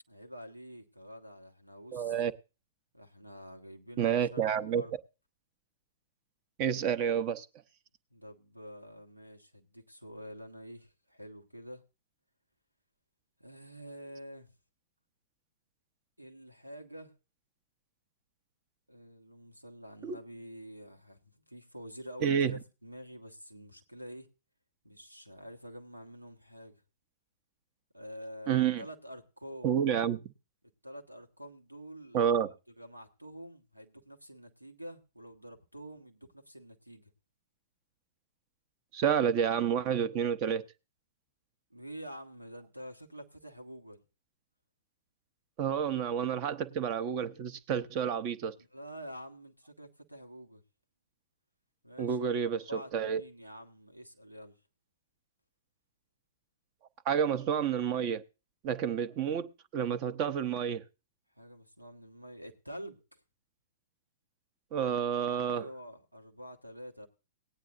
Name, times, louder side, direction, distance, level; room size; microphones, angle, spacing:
voice 1, 0.1-2.1 2.9-4.9 8.1-11.8 13.4-14.5 16.2-17.1 18.9-24.3 24.8-26.8 27.9-29.8 30.8-32.3 32.8-37.1 41.7-44.0 48.6-50.6 51.8-52.3 52.7-54.6 61.3-63.2 65.2-67.1, equal, 85° right, 1.5 m, -48 dB
voice 2, 1.9-2.3 4.0-4.8 6.6-7.5 20.0-20.2 22.2-22.6 28.5-28.8 29.6-30.2 32.1-32.5 38.9-40.6 45.6-48.5 52.0-53.2 57.0-58.2 58.6-60.8 64.7-65.7, right 8 dB, 35° right, 0.8 m, -29 dB
18.5 x 9.3 x 2.6 m
figure-of-eight pair, 105°, 0 cm